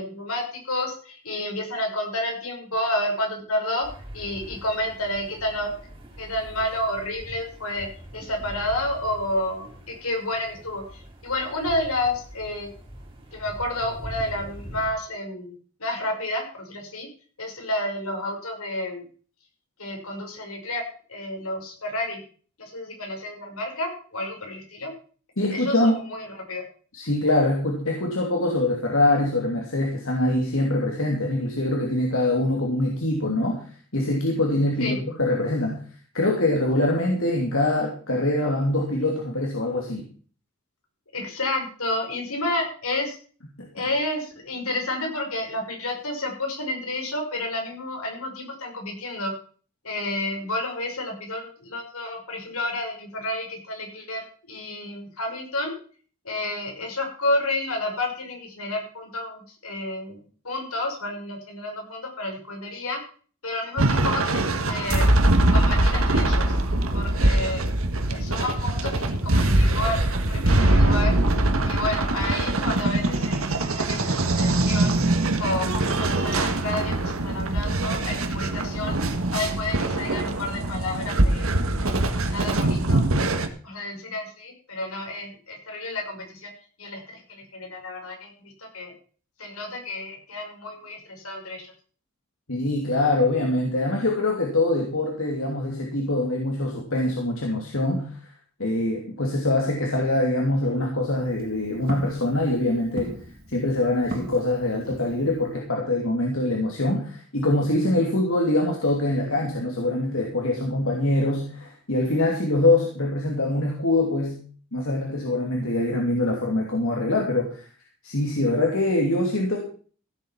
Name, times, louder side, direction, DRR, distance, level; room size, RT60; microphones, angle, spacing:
voice 1, 0.0-3.9 4.1-5.7 6.2-7.9 8.1-12.7 13.3-15.5 15.8-17.1 17.4-19.0 19.8-20.8 21.1-22.2 22.6-24.9 25.5-26.6 34.8-35.0 41.1-43.2 43.7-49.3 49.8-55.7 56.2-63.0 63.4-65.1 65.5-66.4 66.9-67.6 68.1-71.2 71.6-75.0 75.4-79.0 79.3-83.0 83.6-86.5 86.8-88.3 88.6-88.9 89.4-91.7, left 1 dB, 80° left, 2 dB, 5.5 m, -30 dB
sound 1, 3.8-14.9, right 1 dB, 25° right, 3.8 m, -43 dB
voice 2, 25.4-26.0 26.9-33.6 33.9-35.8 36.1-40.0 43.8-43.9 92.5-98.1 98.6-103.2 103.5-114.4 114.7-117.6 118.0-119.6, left 2 dB, 65° left, 0 dB, 2.8 m, -24 dB
sound 2, 63.8-83.5, right 1 dB, 70° right, 1.7 m, -22 dB
Walk footsteps, 101.0-105.6, right 1 dB, 45° right, 2.9 m, -39 dB
16.0 x 8.1 x 5.8 m, 0.42 s
head